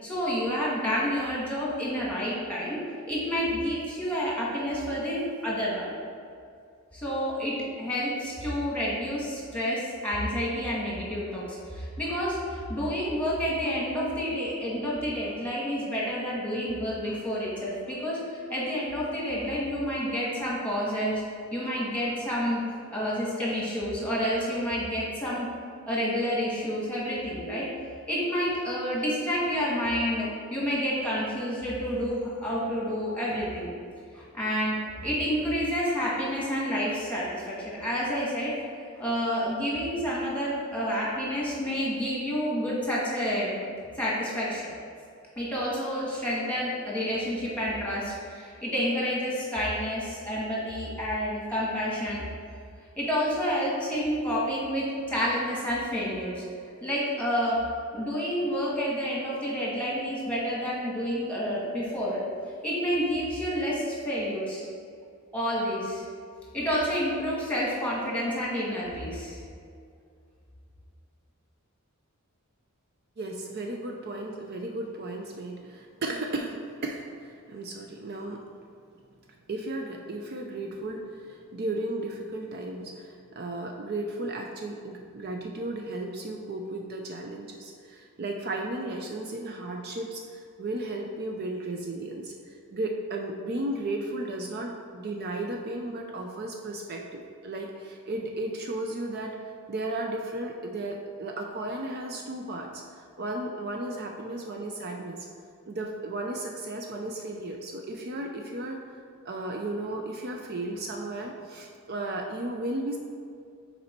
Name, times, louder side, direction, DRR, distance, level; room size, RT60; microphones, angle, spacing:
voice 1, 0.0-2.8 3.1-5.9 6.9-18.2 18.5-21.2 21.5-22.6 22.9-25.5 25.9-27.7 28.1-33.7 34.1-38.5 39.0-43.6 44.0-44.7 45.3-52.2 53.0-56.4 56.8-57.6 57.9-62.2 62.6-64.6 65.3-66.0 66.5-69.4, equal, 5° left, -5 dB, 1.6 m, -29 dB
voice 2, 73.2-78.4 79.5-99.4 99.7-105.3 105.6-108.8 109.2-113.0, right 2 dB, 45° right, 1 dB, 0.5 m, -34 dB
6.7 x 4.3 x 4.4 m, 2.3 s
head